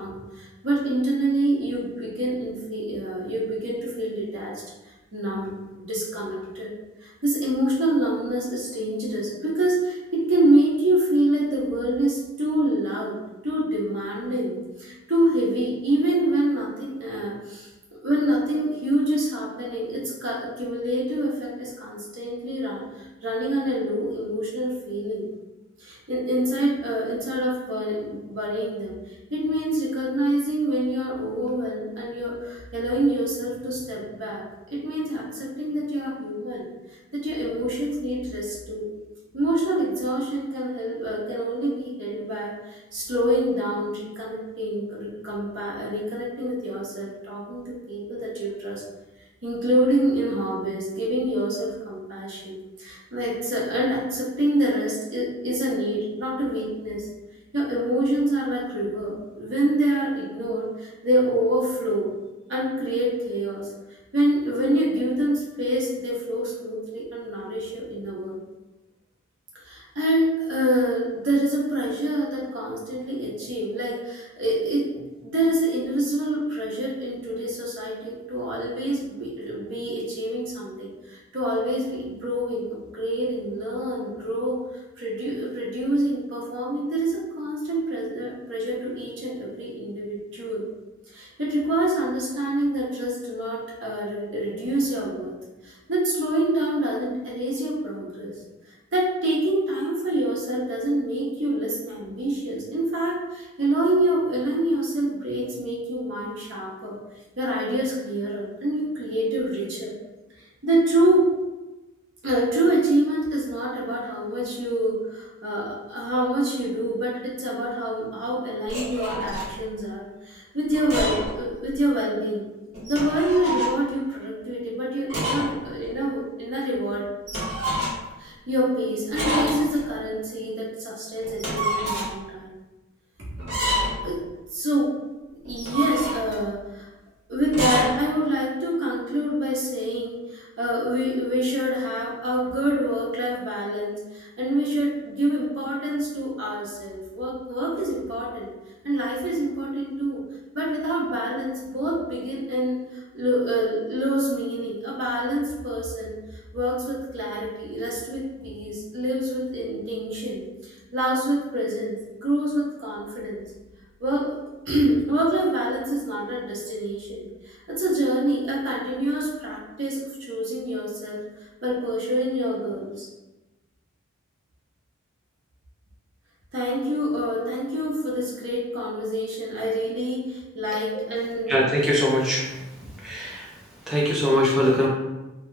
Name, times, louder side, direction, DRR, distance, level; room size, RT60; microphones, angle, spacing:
voice 1, 0.0-4.6 5.1-6.7 7.0-17.7 18.0-25.3 25.8-29.0 29.3-34.4 34.7-36.7 37.1-38.9 39.3-48.8 49.4-57.1 57.5-62.1 62.5-63.7 64.1-68.4 69.6-84.6 85.0-90.7 91.1-95.4 95.6-98.3 98.9-106.9 107.4-109.9 110.4-111.3 112.2-122.5 122.9-127.0 128.2-132.5 134.0-134.2 134.5-134.9 135.2-136.9 137.3-148.5 148.8-150.2 150.5-156.2 156.5-161.9 162.2-163.4 164.0-164.4 164.7-171.2 171.6-173.1 176.5-181.6, right 1 dB, 65° right, -5 dB, 1.0 m, -26 dB
sound 1, 118.7-119.5 120.7-121.4 121.7-121.8 122.7-123.8 125.1-125.6 125.8-125.9 127.3-128.1 129.1-129.9 131.2-132.1 133.4-134.1 135.5-136.4 137.5-137.9, equal, 35° right, 1.1 m, -27 dB
voice 2, 181.5-182.6 183.0-183.5 183.9-184.9, equal, ahead, -6 dB, 0.4 m, -22 dB
3.0 x 2.2 x 3.2 m, 1.1 s
head